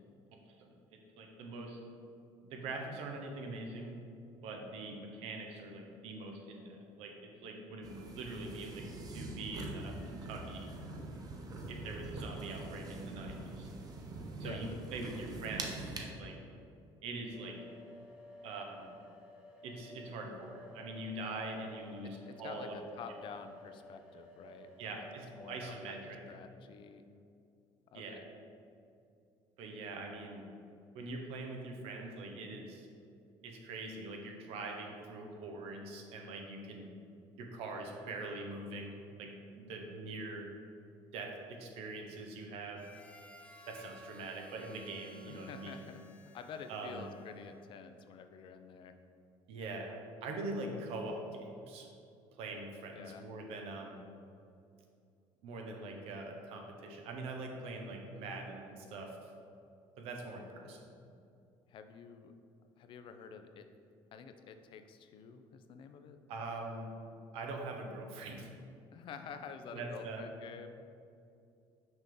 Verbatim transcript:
Awesome. It's, like, the most the graphics aren't anything amazing, but the mechanics are, like, the most in-depth. Like, it's like what it would literally be like to be in, uh, Kentucky if there was a zombie outbreak in the nineties. So you play with your friends and, like, it is, like, um, it's it's hardcore. I mean, you die and you lose It's it's got, all like, a of your top-down perspective, right? Like, Yeah, it's it's more about, like, the isometric. strategy of Yeah. it. But, yeah, I mean, when you're playing with your friends, like, it is it's crazy, like, you're driving through hordes and, like, you can your car is barely moving, like, the near death experiences you have that sounds dramatic, but in the game, you know what I mean? I bet it feels Um pretty intense whenever you're in there. Yeah. I really like co-op games, playing with friends Yeah. more than, um more than, like, uh, competition. I mean, I like playing, like, Madden and stuff, but that's more in person. Have you have you ever heard of It I think it's It Takes Two is the name of it? Um, I don't have a girlfriend. Is that a That's, uh girlfriend game?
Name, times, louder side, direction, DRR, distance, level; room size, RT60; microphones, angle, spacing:
voice 1, 0.4-1.8 2.4-4.0 4.4-10.6 11.7-13.7 14.4-16.4 17.0-17.6 18.4-18.9 19.6-22.8 24.8-26.2 27.9-28.2 29.6-30.5 30.9-32.9 33.4-36.9 37.4-40.5 41.1-42.8 43.7-45.8 46.7-47.1 49.5-49.9 50.2-51.9 52.4-54.0 55.4-59.3 60.0-60.9 66.3-66.9 67.3-68.5 69.7-70.2, right 2 dB, 75° right, 2 dB, 1.0 m, -43 dB
sound 1, 7.8-16.0, right 2 dB, 35° right, 0.9 m, -44 dB
voice 2, 14.4-14.7 22.0-24.9 25.3-26.0 26.3-27.0 27.9-28.2 45.2-46.0 46.3-48.9 52.9-53.3 61.7-62.3 62.8-63.7 64.1-66.2 68.9-70.7, left 6 dB, 55° left, 8 dB, 0.5 m, -49 dB
Machinery Whine, 17.3-26.1, left 1 dB, 10° right, 1.1 m, -55 dB
Harmonica, 42.7-47.7, left 1 dB, 10° left, 0.6 m, -58 dB
6.1 x 5.3 x 3.8 m, 2.5 s
cardioid pair, 105°, 10 cm